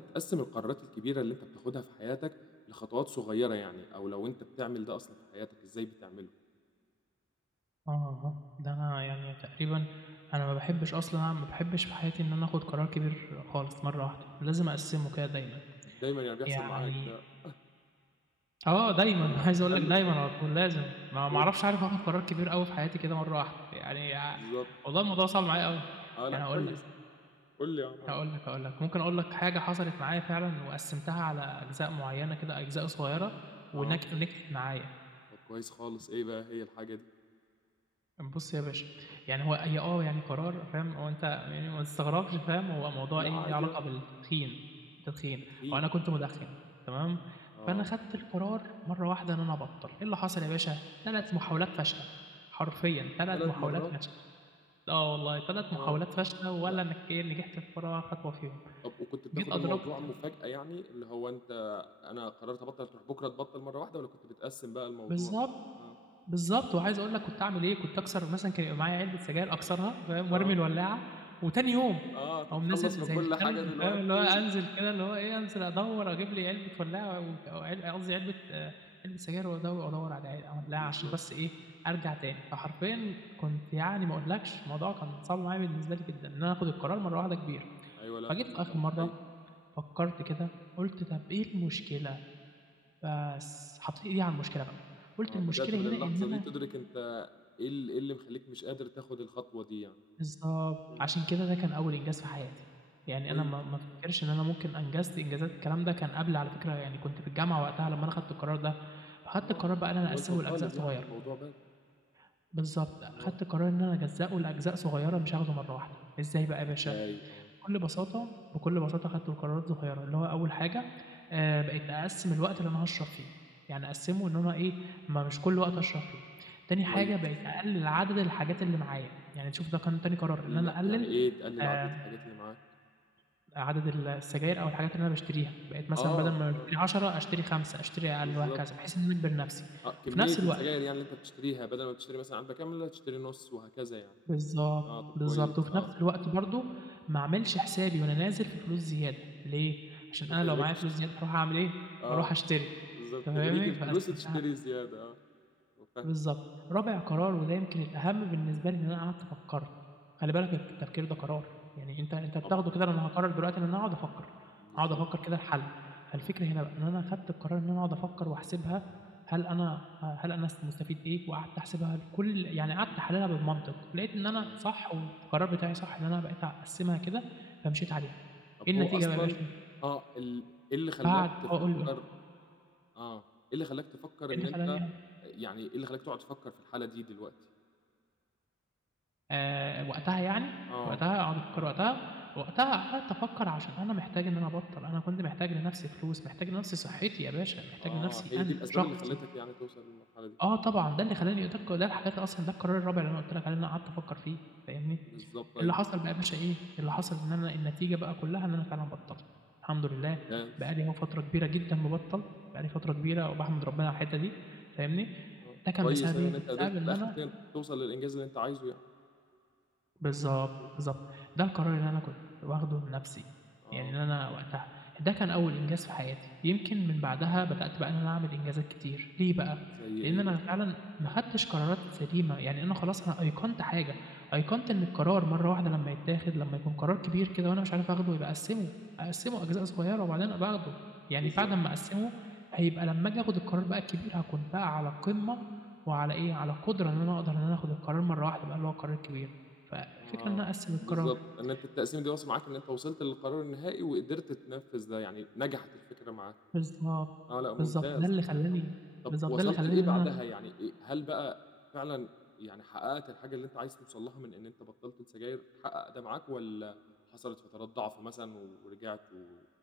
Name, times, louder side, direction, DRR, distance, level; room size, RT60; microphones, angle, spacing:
voice 1, 0.0-2.3 2.7-5.1 5.3-6.3 15.9-17.5 19.2-20.1 21.3-21.4 24.3-24.7 26.2-26.8 27.6-28.2 33.7-34.0 35.5-37.1 39.1-39.2 43.2-43.8 45.6-45.8 47.6-47.9 51.2-51.6 53.3-53.9 55.7-56.0 56.6-56.8 58.8-65.4 65.8-65.9 70.3-70.6 72.1-74.4 80.6-81.2 82.0-82.1 88.0-89.1 95.3-97.3 97.6-100.0 100.9-101.1 103.3-103.5 109.4-109.7 110.0-111.5 113.1-113.4 116.6-117.5 126.9-127.1 130.5-132.6 135.9-136.7 138.2-138.6 139.8-144.1 144.8-145.9 150.3-150.8 152.0-152.3 153.0-155.2 155.8-156.1 162.4-162.8 164.6-165.0 166.1-166.3 172.9-173.0 174.3-174.6 178.6-179.4 179.8-181.3 181.8-182.0 183.0-183.2 183.5-184.8 185.2-187.3 190.7-191.0 191.5-191.7 197.8-200.4 205.1-205.8 206.8-207.0 210.3-210.5 215.4-218.8 220.6-220.7 223.6-224.0 229.8-230.5 239.3-239.6 241.2-241.5 250.0-250.5 250.8-255.7 256.0-256.3 257.3-258.1 259.0-261.4 261.7-262.1 262.4-266.8 267.1-269.4, left 3 dB, 25° left, 16 dB, 0.4 m, -38 dB
voice 2, 7.9-8.3 8.6-15.6 15.9-16.0 16.5-17.1 18.6-24.5 24.8-26.7 28.1-33.3 33.7-34.9 38.2-44.6 45.1-46.5 46.9-52.0 52.5-54.0 54.9-58.7 59.3-59.8 65.1-65.5 66.3-72.0 72.5-78.7 79.0-81.5 81.8-89.1 90.0-90.5 90.8-92.2 93.0-94.7 95.2-96.4 100.2-102.5 103.1-111.0 112.5-115.9 116.2-117.0 117.6-118.3 118.6-123.3 123.7-126.1 126.4-131.1 131.6-132.0 133.5-139.9 140.1-140.6 144.3-144.8 145.1-151.7 152.1-152.7 153.3-154.0 154.3-154.4 156.0-156.4 156.7-159.1 159.5-159.7 160.2-161.4 161.8-164.1 164.7-165.7 166.1-168.8 169.3-178.1 178.7-179.5 181.0-181.9 184.3-184.9 189.3-190.5 190.8-198.9 200.4-203.8 204.1-204.4 204.7-205.0 205.6-209.2 209.6-210.2 210.6-212.2 212.5-215.3 215.7-217.1 220.0-220.5 220.7-222.1 222.4-223.2 223.7-226.2 226.4-238.7 239.0-240.7 241.1-242.1 242.5-245.4 245.9-249.3 249.7-251.1 256.5-257.1 257.6-258.7 259.1-260.1, right 1 dB, 15° right, 8 dB, 0.8 m, -33 dB
24.5 x 11.5 x 9.4 m, 2.4 s
head